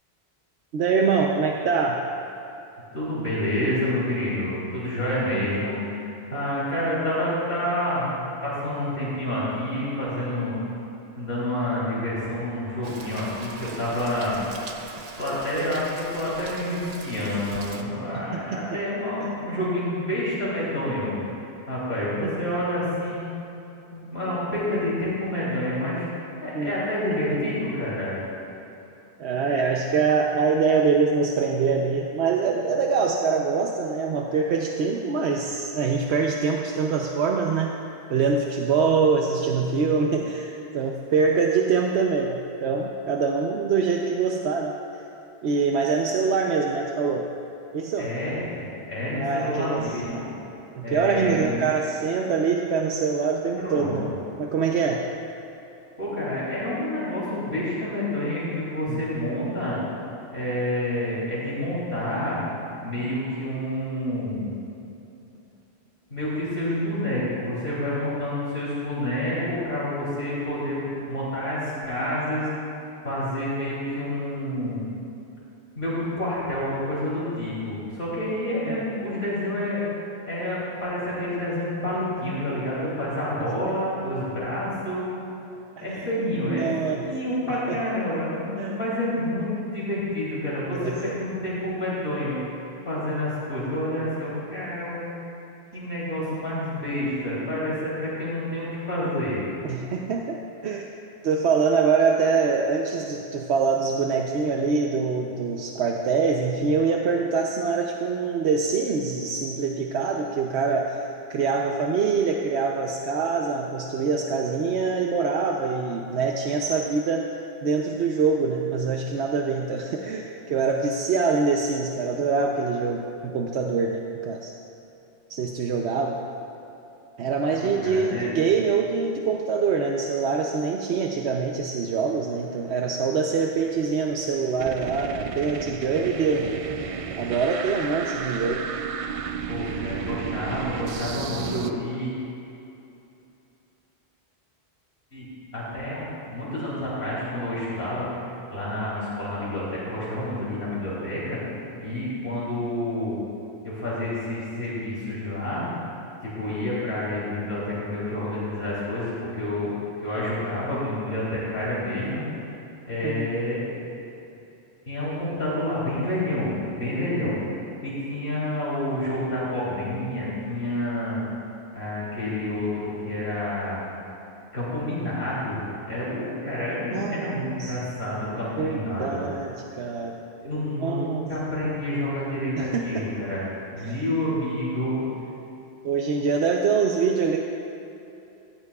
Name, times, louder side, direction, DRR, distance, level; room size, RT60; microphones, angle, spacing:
voice 1, 0.7-2.0 18.5-18.7 22.2-22.3 26.5-26.8 27.3-27.5 29.2-37.8 38.1-44.7 45.4-47.3 47.7-48.1 49.1-50.0 50.7-54.1 54.4-55.0 58.9-59.0 78.7-78.8 85.8-86.1 86.4-87.0 87.5-87.8 88.6-88.8 90.7-90.9 99.6-100.9 101.2-111.0 111.3-117.3 117.6-124.5 125.3-126.2 127.2-136.5 137.2-138.6 163.0-163.4 176.9-177.9 178.6-180.1 180.8-181.2 182.6-183.0 183.8-184.0 185.8-187.4, right 5 dB, 80° right, 1 dB, 1.0 m, -24 dB
voice 2, 2.9-10.5 11.2-14.4 15.2-21.2 21.7-23.2 23.9-26.1 26.4-28.2 48.0-50.3 50.8-51.6 53.6-54.1 56.0-59.8 60.3-62.4 62.8-64.5 66.1-72.5 73.0-74.8 75.7-79.8 80.3-85.1 85.8-86.7 87.0-92.4 92.8-95.1 95.7-99.4 127.5-128.4 139.5-142.1 145.1-148.2 148.5-151.4 151.8-153.2 153.6-155.7 156.2-159.7 160.0-162.2 162.9-163.7 164.9-167.4 167.8-171.2 171.7-173.8 174.5-179.2 180.4-185.0, left 1 dB, 70° left, -9 dB, 3.3 m, -28 dB
Rain, 12.8-17.8, right 3 dB, 40° right, 0.8 m, -41 dB
sound 1, 133.6-141.7, right 7 dB, 60° right, 0.3 m, -33 dB
16.0 x 14.5 x 2.3 m, 2.8 s
omnidirectional pair, 1.1 m